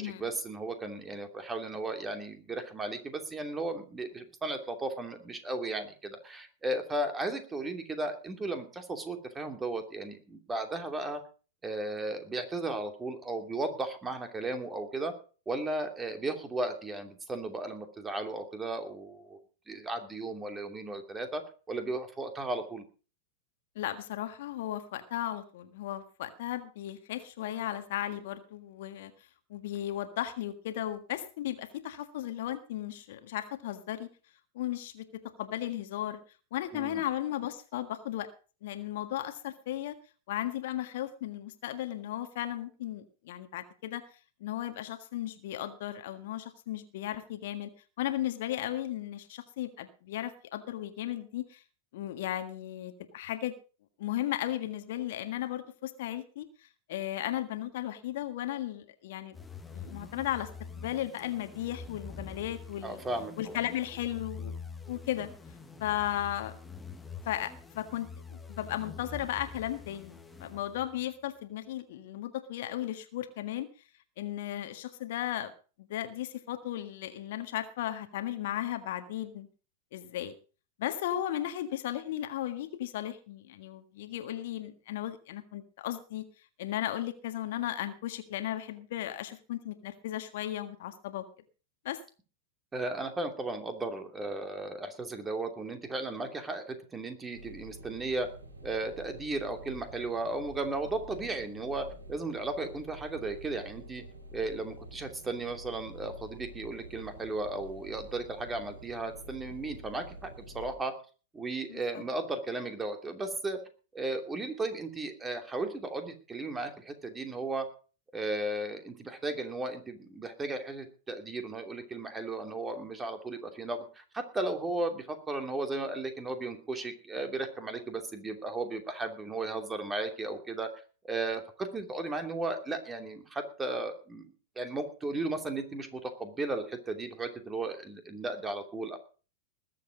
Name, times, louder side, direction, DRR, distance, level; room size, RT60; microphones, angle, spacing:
voice 1, 0.0-11.2 11.6-15.1 15.5-19.4 19.7-21.4 21.7-22.8 36.7-37.0 62.8-63.5 92.7-98.3 98.6-104.0 104.3-110.3 110.5-110.9 111.3-113.6 113.9-117.7 118.1-130.7 131.0-139.0, right 2 dB, 15° right, 6 dB, 2.9 m, -35 dB
voice 2, 23.7-29.1 29.5-34.1 34.5-35.0 35.4-36.2 36.5-38.3 38.6-39.9 40.3-44.0 44.4-47.7 48.0-51.6 51.9-53.5 54.0-56.5 56.9-59.4 59.7-60.5 60.8-63.0 63.4-64.5 64.9-65.3 65.8-66.6 67.2-68.1 68.5-70.1 70.4-73.7 74.2-75.5 75.8-79.5 79.9-80.3 80.8-86.2 86.6-91.3 91.8-92.0 111.7-112.0, left 13 dB, 55° left, 9 dB, 1.6 m, -35 dB
sound 1, 59.3-71.1, left 5 dB, 10° left, 1.5 m, -46 dB
sound 2, 97.3-110.8, right 1 dB, 85° right, 4.9 m, -48 dB
20.5 x 7.8 x 5.2 m, 0.37 s
figure-of-eight pair, 95°, 0 cm